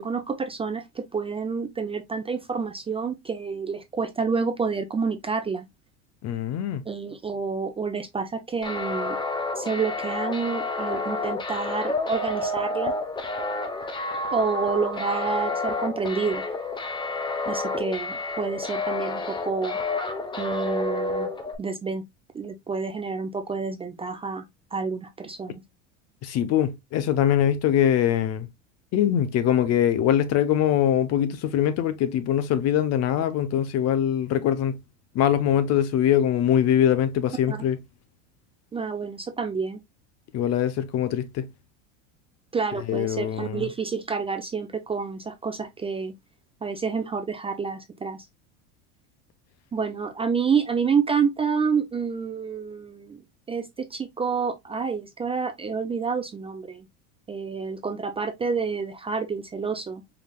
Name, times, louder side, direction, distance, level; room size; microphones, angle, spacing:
voice 1, 0.0-5.7 6.9-9.2 9.6-12.9 14.3-16.5 17.5-19.8 20.4-21.3 21.6-22.0 22.3-24.4 24.7-25.6 37.5-37.6 38.7-39.8 42.5-46.1 46.6-48.2 49.7-53.2 53.5-56.9 57.3-60.0, right 5 dB, 15° right, 0.5 m, -28 dB
voice 2, 6.2-6.8 26.2-28.5 28.9-34.8 35.1-37.8 40.3-41.5 42.9-43.7, left 10 dB, 45° left, 0.8 m, -23 dB
sound 1, 8.6-21.5, left 2 dB, 15° left, 0.8 m, -29 dB
4.9 x 3.3 x 2.3 m
supercardioid pair, 120°, 36 cm